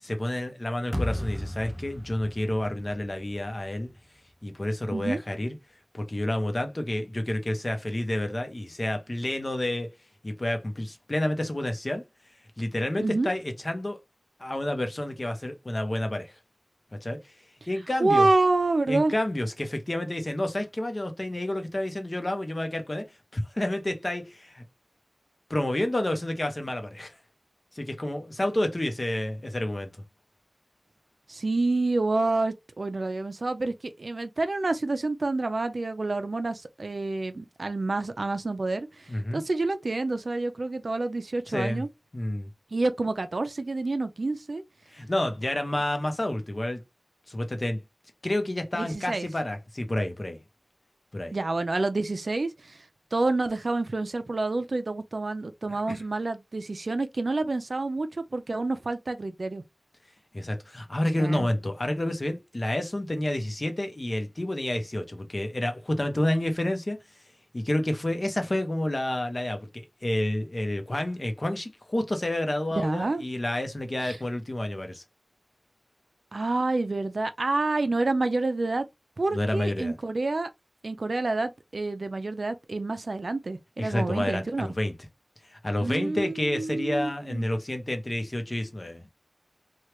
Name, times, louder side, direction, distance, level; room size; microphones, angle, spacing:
voice 1, 0.0-3.9 4.4-5.6 5.9-9.9 10.2-12.0 12.6-14.0 14.4-16.4 17.0-17.3 17.7-18.3 18.9-24.6 25.5-27.2 27.7-29.9 39.1-39.4 41.5-41.8 42.1-42.5 44.9-46.8 47.3-47.8 48.2-50.4 51.1-51.4 55.7-56.0 60.3-67.0 67.5-75.0 79.3-79.9 83.8-84.9 85.4-89.1, left 1 dB, 40° left, 0.8 m, -29 dB
sound 1, 0.9-4.0, equal, 20° right, 0.6 m, -35 dB
voice 2, 13.0-13.3 18.0-19.1 31.3-41.9 42.7-44.6 48.7-49.3 51.3-52.8 53.1-59.6 61.2-61.5 72.7-73.2 74.0-74.2 76.3-78.9 79.2-80.5 80.8-84.7 85.8-87.5, right 2 dB, 75° right, 0.4 m, -28 dB
3.2 x 2.3 x 2.9 m
wide cardioid pair, 65°, 0 cm